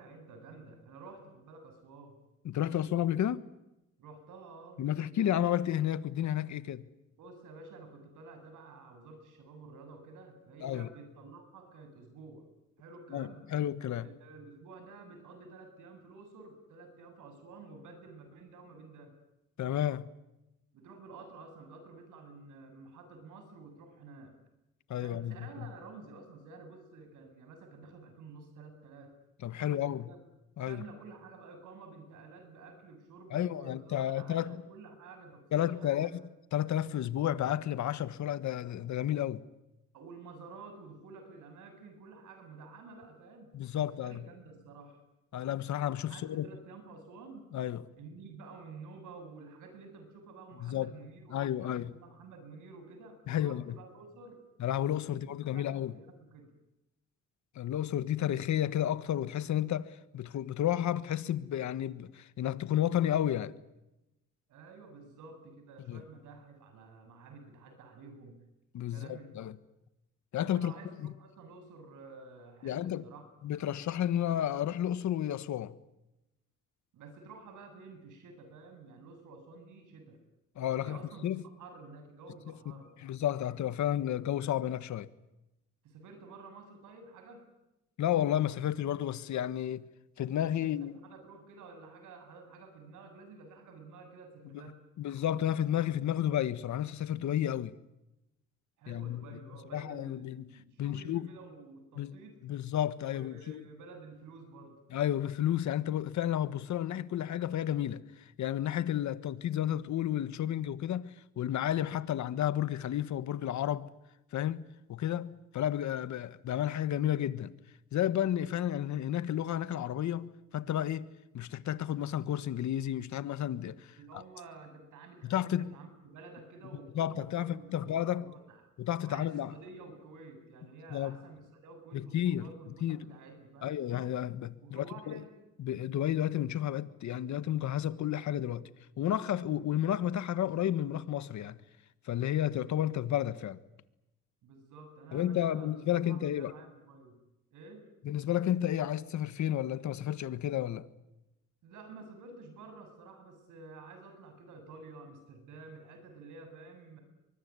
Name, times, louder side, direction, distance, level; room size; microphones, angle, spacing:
voice 1, 0.0-2.2 4.0-4.9 7.2-12.5 12.8-13.5 14.0-19.2 20.7-24.4 25.0-29.1 29.6-30.2 30.6-36.1 39.9-45.0 46.1-47.5 48.0-54.5 55.1-56.5 64.5-68.4 68.9-69.4 70.4-73.2 73.7-73.8 76.9-80.2 80.8-82.9 85.8-87.5 90.6-94.8 98.8-102.4 103.1-104.8 124.0-128.6 129.0-133.8 134.6-135.3 144.4-147.2 147.5-147.9 151.6-157.0, right 4 dB, 85° right, 7.8 m, -51 dB
voice 2, 2.4-3.5 4.8-6.9 10.6-10.9 13.1-14.1 19.6-20.1 24.9-25.7 29.4-30.1 30.6-30.8 33.3-34.6 35.5-36.2 36.5-39.4 43.5-44.3 45.3-46.5 47.5-47.8 50.6-50.9 51.3-51.9 53.3-53.8 54.6-55.9 57.5-63.5 65.9-66.0 68.7-69.6 70.3-70.7 71.0-71.1 72.6-73.0 73.4-75.7 80.6-81.4 82.5-82.6 83.0-85.1 88.0-89.9 90.2-91.0 94.5-94.6 95.0-97.8 98.9-99.2 99.7-100.4 100.8-101.3 102.0-102.1 102.4-103.6 104.9-108.0 108.4-113.9 114.3-117.5 117.9-123.9 124.1-124.2 125.2-125.7 126.9-128.3 128.8-129.5 130.9-131.2 131.9-132.5 132.8-133.0 133.6-135.2 135.6-138.7 139.0-141.6 142.1-143.6 145.1-146.5 148.0-150.9, left 11 dB, 70° left, 1.5 m, -32 dB
24.0 x 22.0 x 9.7 m
cardioid pair, 90°, 30 cm